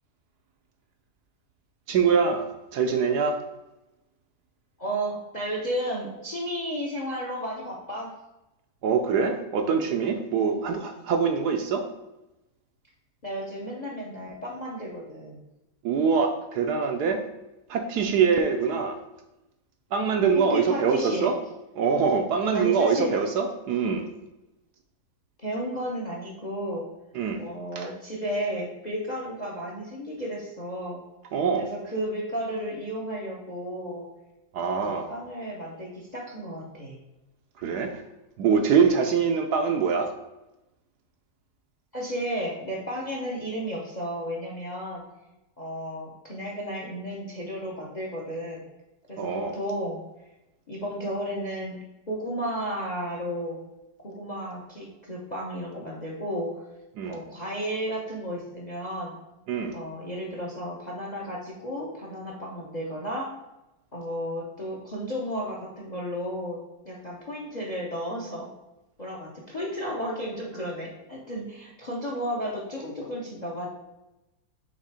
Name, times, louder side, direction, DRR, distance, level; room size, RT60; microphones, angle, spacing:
voice 1, 1.9-3.4 8.8-11.9 15.8-17.2 17.7-19.0 19.9-21.4 21.8-24.1 27.1-27.4 27.8-27.9 31.3-31.7 34.5-35.1 37.6-38.0 38.4-40.1 49.2-49.5 57.0-57.2 59.5-59.8, right 6 dB, 70° right, 5 dB, 1.0 m, -24 dB
voice 2, 4.8-8.1 13.2-15.4 20.3-21.3 22.5-23.2 25.4-26.9 27.4-31.0 31.6-34.1 34.7-37.0 41.9-45.0 45.6-48.6 49.1-50.0 50.7-51.8 52.1-53.6 54.0-56.6 57.1-59.2 59.7-63.3 63.9-68.5 69.0-73.7, equal, 40° left, -1 dB, 0.6 m, -33 dB
6.6 x 3.2 x 4.8 m, 0.96 s
omnidirectional pair, 2.0 m